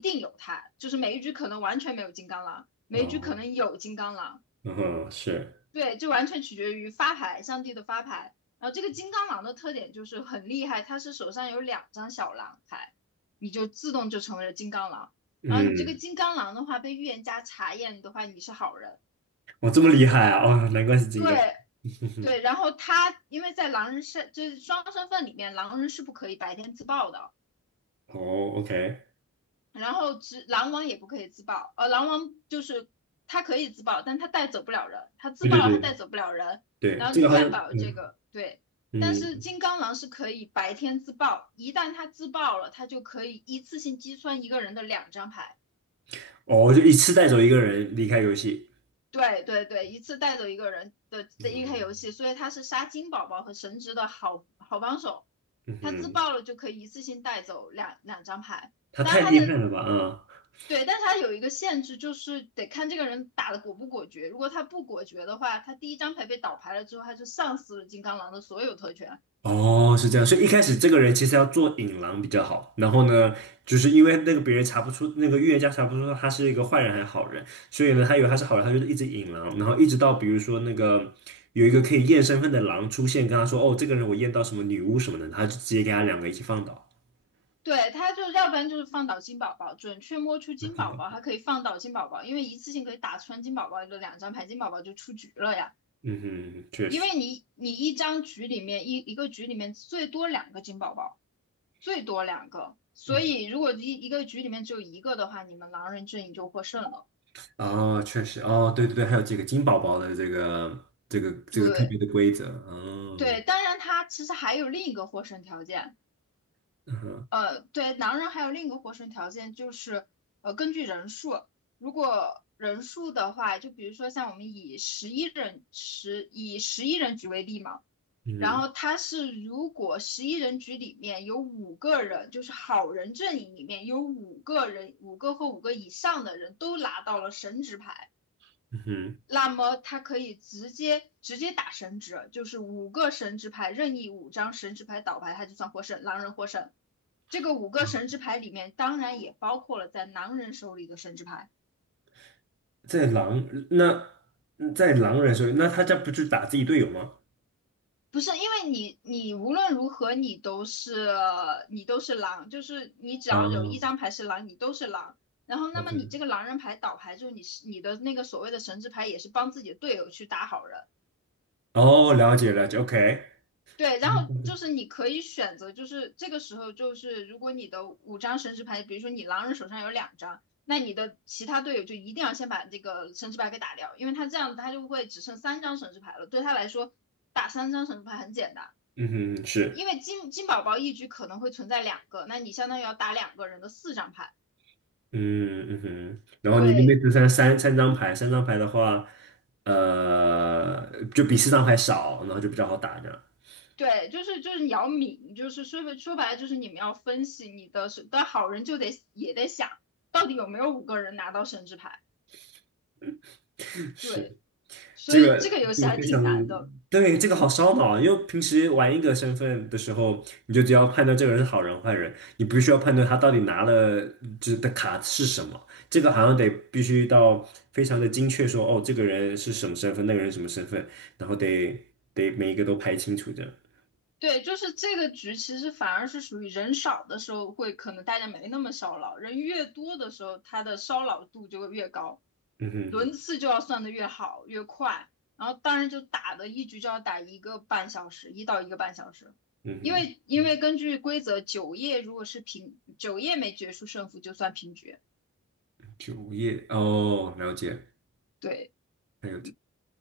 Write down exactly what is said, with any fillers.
定有它，就是每一局可能完全没有金刚狼，每一局可能有金刚狼。嗯，是。对，就完全取决于发牌，上帝的发牌。然后这个金刚狼的特点就是很厉害，它是手上有两张小狼牌，你就自动就成为了金刚狼。然后你这个金刚狼的话，被预言家查验的话，你是好人。哇，这么厉害啊！哦，难怪是金刚。对。对，然后他因为在狼人身就是双身份里面，狼人是不可以白天自爆的。哦 ，OK。然后只狼王也不可以自爆，呃，狼王就是他可以自爆，但他带走不了人，他自爆了他带走不了人。对，然后你确保这个、嗯、对。但是金刚狼是可以白天自爆，一旦他自爆了，他就可以一次性击穿一个人的两张牌。哦，就一次带走一个人离开游戏。对对对，一次带走一个人的离开游戏，所以他是杀金宝宝和神职的好好帮手。他自爆了就可以一次性带走两两张牌。他太厉害了吧？嗯。对，但是他有一个限制，就是得看这个人打的果不果决。如果他不果决的话，他第一张牌被倒牌了之后，他就丧失了金刚狼的所有特权。哦，是这样，所以一开始这个人其实要做隐狼比较好，然后呢，就是因为那个别人查不出，那个预言家查不出他是一个坏人还是好人，所以呢，他以为他是好人，他就一直隐狼，然后一直到比如说那个有一个可以验身份的狼出现，跟他说，哦，这个人我验到什么女巫什么的，他就直接给他两个一起放倒。对，他就要不然就是放倒金宝宝，准确摸出金宝宝，他可以放倒金宝宝，因为一次性可以打穿金宝宝的两张牌，金宝宝就出局了呀。嗯哼，确实。因为你你一张局里面一一个局里面最多两个金宝宝，最多两个，所以如果一一个局里面只有一个的话，你们狼人阵营就获胜了。哦，确实，哦，对对对，还有这个金宝宝的这个这个这个特别的规则，哦。对，当然它其实还有另一个获胜条件。嗯哼。呃，对，狼人还有另一个获胜条件就是，呃，根据人数，如果人数的话，就比如说像我们以十一人十以十一人局为例嘛，嗯、然后他是如果十一人局里面有五个人，就是好人阵营里面有五个人，五个或五个以上的人都拿到了神职牌，嗯哼，那么他可以直接直接打神职，就是五个神职牌任意五张神职牌倒牌，他就算获胜，狼人获胜。这个五个神职牌里面当然也包括了在狼人手里的神职牌。在狼那在狼人手里，那他这不就是打自己队友吗？不是，因为你你无论如何你都是你都是狼，就是你只要有一张牌是狼，你都是狼。然后那么你这个狼人牌倒牌之后，你你的那个所谓的神职牌也是帮自己的队友去打好人。哦，了解了解 ，OK。对，然后就是你可以选择，就是这个时候就是如果你的五张神职牌，比如说你狼人手上有两张。那你的其他队友就一定要先把这个神职牌给打掉，因为他这样他就会只剩三张神职牌了，对他来说打三张神职牌很简单。嗯哼，是因为金金宝宝一局可能会存在两个，那你相当于要打两个人的四张牌。嗯嗯哼，然后你那边只剩三三张牌，三张牌的话，呃，就比四张牌少，然后就比较好打这样。对，就是就是你要抿，就是说说白了就是你们要分析你的的好人就得也得想。到底有没有五个人拿到神职牌？对，所以这个游戏还挺难的。对，这个好烧脑，因为平时玩一个身份的时候，你就只要判断这个人是好人坏人，你不需要判断他到底拿了的卡是什么。这个好像得必须到非常的精确说，哦，这个人是什么身份，那个人什么身份，然后得得每一个都排清楚这样。对，就是这个局其实反而是属于人少的时候会可能大家没那么烧脑，人越多的时候它的烧脑度就会越高，嗯哼，轮次就要算得越好越快，然后当然就打的一局就要打一个半小时，一到一个半小时，嗯，因为因为根据规则九页如果是平九页没决出胜负就算平局。九页哦，了解。对，还有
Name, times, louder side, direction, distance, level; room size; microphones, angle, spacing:
voice 1, 0.0-2.6 2.9-4.4 5.7-8.3 8.6-12.9 13.4-15.1 15.5-19.0 21.2-21.6 22.2-27.3 29.7-32.9 33.3-36.6 37.0-38.6 39.0-45.5 49.1-54.4 54.7-55.2 55.8-58.7 59.0-59.5 60.7-69.2 87.6-95.7 96.9-101.1 101.8-107.0 111.5-111.9 113.2-115.9 117.3-120.0 120.4-121.4 121.8-127.8 128.4-138.1 139.3-146.7 147.3-151.5 158.1-165.1 165.5-170.8 173.8-180.4 180.7-186.9 187.4-188.7 189.7-194.3 196.5-196.9 203.8-209.8 210.1-212.0 214.0-214.3 215.0-216.7 234.2-242.2 242.9-245.0 245.4-249.3 249.8-255.0 258.4-258.7 259.4-259.5, left 6 dB, 85° left, 0.6 m, -31 dB
voice 2, 4.6-5.5 15.4-15.9 19.6-21.4 22.0-22.3 28.1-29.0 35.4-35.8 36.8-37.9 38.9-39.3 46.1-48.6 55.7-56.1 59.0-60.2 60.6-60.7 69.4-86.8 96.0-97.0 107.3-110.8 111.1-111.8 112.1-113.2 116.9-117.2 128.3-128.6 138.7-139.1 152.9-154.1 154.6-157.1 163.3-163.7 165.8-166.0 171.7-173.3 174.1-174.2 189.0-189.8 195.1-196.2 196.4-199.1 199.7-203.2 213.0-213.2 213.6-214.2 214.7-215.5 215.8-216.5 216.9-231.8 232.2-233.5 242.6-242.9 249.6-250.0 256.0-257.8 259.2-259.5, right 3 dB, 50° right, 0.5 m, -22 dB
3.1 x 2.0 x 4.1 m
head